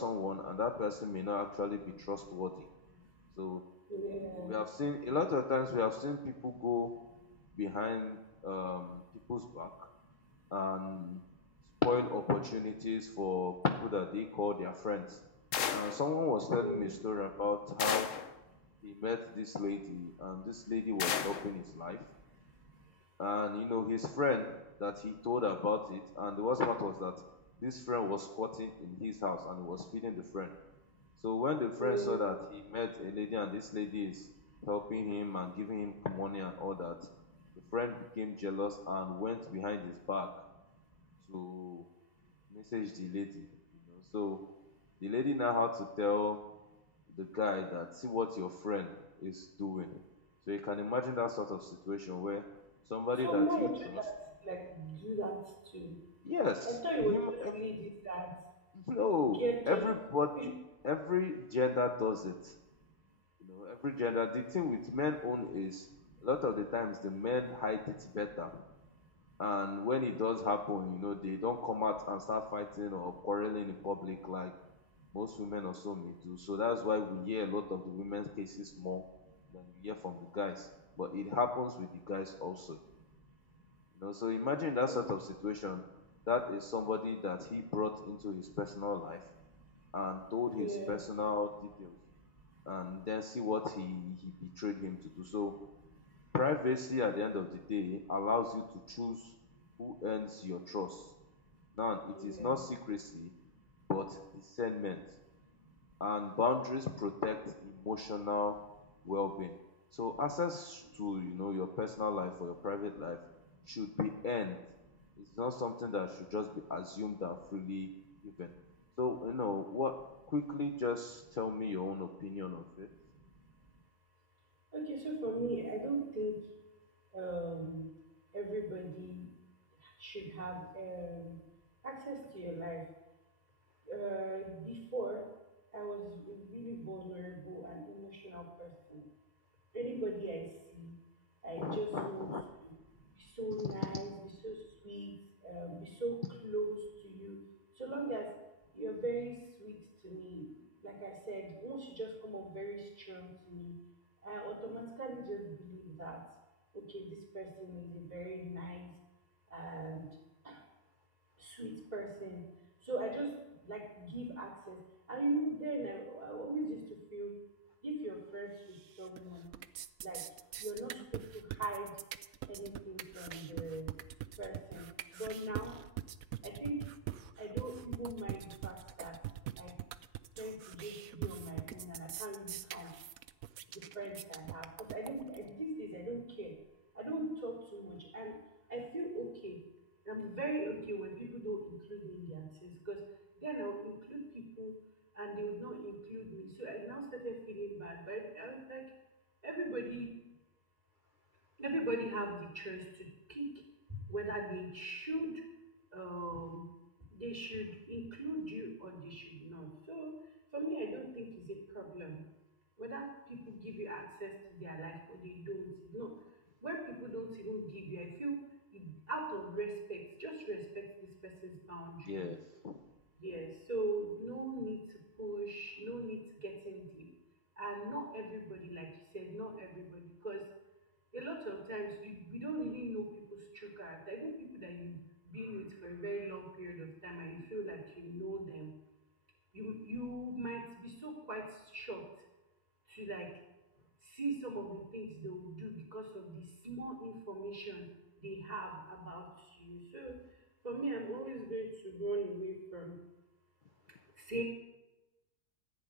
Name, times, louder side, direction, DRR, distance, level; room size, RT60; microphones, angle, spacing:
voice 1, 0.0-2.7 3.4-3.6 4.4-6.9 7.5-9.0 9.3-9.7 10.5-11.2 11.8-15.2 15.7-18.1 18.8-22.0 23.2-24.5 24.8-27.1 27.6-30.5 31.2-34.3 34.6-37.0 37.7-40.3 41.3-41.9 42.5-43.5 43.9-44.4 45.0-46.4 47.1-48.9 49.2-50.0 50.5-52.4 52.9-53.7 56.2-56.7 57.1-57.5 58.7-59.4 59.7-60.3 60.8-62.5 63.4-65.9 66.2-68.6 69.4-74.5 75.1-79.0 79.5-80.7 81.0-82.8 84.0-85.8 86.3-89.2 89.9-91.9 92.7-95.5 96.3-99.3 99.8-101.1 101.8-103.3 103.9-105.0 106.0-108.6 109.0-109.5 109.9-113.2 113.7-114.6 115.2-117.9 118.2-118.5 119.0-120.0 120.3-122.9 141.6-142.4 222.1-222.4 222.6-222.8, left 4 dB, 40° left, 5 dB, 0.9 m, -35 dB
voice 2, 2.1-2.6 2.9-3.4 3.9-4.6 6.5-6.6 7.3-7.5 8.4-8.9 9.2-9.5 9.9-10.5 11.2-11.8 13.0-13.2 15.5-15.8 16.6-16.9 18.5-18.9 20.1-21.4 21.7-23.0 27.5-27.6 29.0-29.1 29.8-30.3 30.9-31.3 31.8-32.2 33.9-34.7 35.6-35.7 36.0-36.1 36.8-37.8 40.9-41.2 42.2-42.3 43.4-44.1 53.1-56.0 56.6-58.4 59.2-59.9 60.2-60.5 62.8-62.9 66.1-66.3 68.8-68.9 69.1-69.4 71.3-71.4 73.1-73.3 74.5-74.6 74.9-75.3 76.4-76.5 78.3-78.4 78.6-80.1 82.1-82.2 82.8-83.7 84.8-85.0 85.7-86.3 88.4-88.5 89.2-89.9 90.6-91.0 92.0-92.8 94.2-95.7 95.9-96.4 98.9-99.0 99.6-99.8 100.9-101.0 101.4-101.8 102.1-102.6 103.4-103.6 105.4-106.0 109.0-109.1 109.9-110.0 111.0-111.4 113.2-113.8 114.9-115.4 116.9-117.0 117.7-118.7 122.2-123.8 124.7-126.5 127.1-127.9 128.3-129.3 129.8-131.4 131.8-132.9 133.8-135.3 135.7-139.0 139.7-141.0 141.4-142.3 142.6-147.4 147.8-148.4 148.7-153.8 154.2-156.2 156.7-158.9 159.5-160.2 160.4-160.6 161.4-162.5 162.8-164.8 165.1-167.4 167.8-169.5 170.0-170.2 170.6-172.0 172.5-173.9 174.4-175.8 176.4-176.9 177.4-179.2 179.6-179.7 180.4-183.0 183.7-186.6 186.9-188.4 188.7-189.6 190.0-193.1 193.4-194.8 195.1-198.9 199.4-200.2 201.6-203.6 203.9-205.4 205.9-206.7 207.1-210.1 210.5-212.2 212.8-216.1 216.6-218.4 218.7-222.3 223.1-227.1 227.6-230.5 231.1-235.0 235.2-238.7 239.5-242.1 242.9-243.3 244.0-247.9 248.2-250.2 250.6-253.0 254.2-254.4, right 1 dB, 30° right, -4 dB, 3.5 m, -41 dB
sound 1, 15.5-16.1 17.8-18.3 21.0-21.5, left 8 dB, 65° left, 1.2 m, -34 dB
sound 2, 168.7-169.2 169.5-185.5, right 12 dB, 80° right, 1.1 m, -43 dB
14.5 x 6.8 x 9.8 m, 1.0 s
omnidirectional pair, 1.4 m